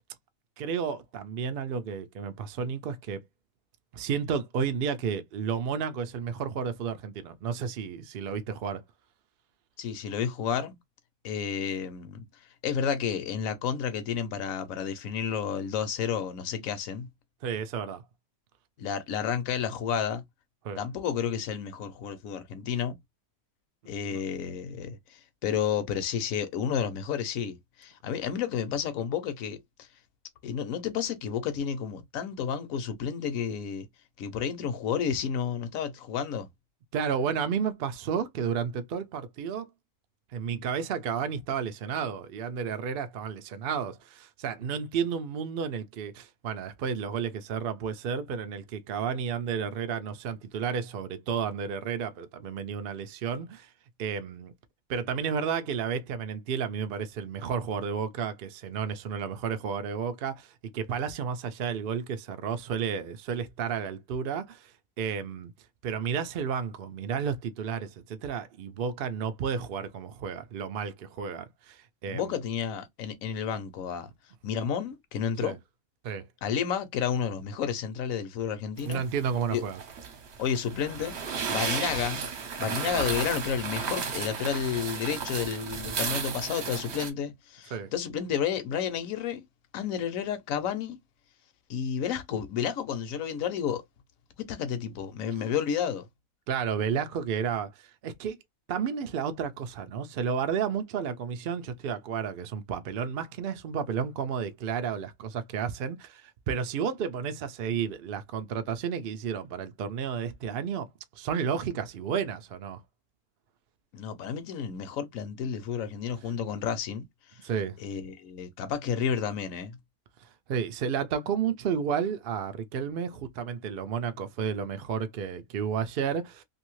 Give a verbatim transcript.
creo también algo que, que me pasó, Nico, es que siento hoy en día que Lo Mónaco es el mejor jugador de fútbol argentino. No sé si, si lo viste jugar. Sí, sí, lo vi jugar. Eh, es verdad que en la contra que tienen para, para definirlo el dos a cero, no sé qué hacen. Sí, eso es verdad. La, la arranca en la jugada. Sí. Tampoco creo que sea el mejor jugador de fútbol argentino. No. eh, pero, pero sí, sí, uno de los mejores, sí. A mí, a mí lo que me pasa con Boca es que eh, ¿no, no te pasa que Boca tiene como tanto banco suplente que, que por ahí entra un jugador y decís no, no estaba jugando? Claro, bueno, a mí me pasó que durante todo el partido, en mi cabeza Cavani estaba lesionado y Ander Herrera estaban lesionados. O sea, no entiendo un mundo en el que, bueno, después de los goles que cerra puede ser, pero en el que Cavani y Ander Herrera no sean titulares, sobre todo Ander Herrera, pero también venía una lesión. Eh, pero también es verdad que la bestia Merentiel a mí me parece el mejor jugador de Boca, que Zenón es uno de los mejores jugadores de Boca, y que Palacio, más allá del gol que cerró, suele, suele estar a la altura. Eh, pero mirás el banco, mirás los titulares, etcétera, y Boca no puede jugar como juega, lo mal que juegan. Eh, Boca tenía en, en el banco a Miramón, que no sí, entró, sí. a Lema, que era uno de los mejores centrales del fútbol No argentino, entiendo cómo no que juega. hoy es suplente, Barinaga, Barinaga de Belgrano, que era el mejor el lateral derecho del, del campeonato pasado, está de suplente. Sí. Está suplente Bri- Brian Aguirre, Ander Herrera, Cavani y Velasco. Velasco, cuando yo lo vi entrar, digo, ¿por qué está acá este tipo? Me, me había olvidado. Claro, Velasco que era... Es que también es la otra cosa, ¿no? Se lo bardea mucho a la comisión, yo estoy de acuerdo que es un papelón, más que nada es un papelón cómo declara o las cosas que hacen, pero si vos te pones a seguir las contrataciones que hicieron para el torneo de este año, son lógicas y buenas, ¿o no? No, para mí tiene el mejor plantel de fútbol argentino junto con Racing. Sí. Eh, capaz que River también, ¿eh? Sí, se le atacó mucho igual a Riquelme, justamente lo Mónaco fue de lo mejor que, que hubo ayer,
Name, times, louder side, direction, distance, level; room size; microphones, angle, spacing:
voice 1, 0.6-3.2 3.9-8.8 17.4-18.0 20.6-20.8 24.0-24.2 36.9-39.7 40.3-53.7 54.0-54.5 54.9-64.7 65.0-65.5 65.8-72.4 75.4-75.6 76.0-76.3 78.8-79.8 82.6-82.7 87.7-87.9 96.5-98.4 98.7-110.9 111.2-112.8 117.4-117.8 120.2-126.4, right 7 dB, 70° right, 0.5 m, -32 dB
voice 2, 9.8-10.8 11.2-12.3 12.6-17.1 18.8-20.2 20.8-23.0 23.9-29.9 30.4-33.9 34.2-36.5 72.1-74.1 74.4-75.6 76.4-79.0 79.5-79.6 80.4-82.3 82.6-89.4 89.7-91.0 91.7-93.8 94.4-96.1 113.9-117.1 117.8-119.8, left 8 dB, 70° left, 1.1 m, -31 dB
sound 1, 78.8-87.1, right 6 dB, 55° right, 1.0 m, -34 dB
2.7 x 2.6 x 3.0 m
omnidirectional pair, 1.5 m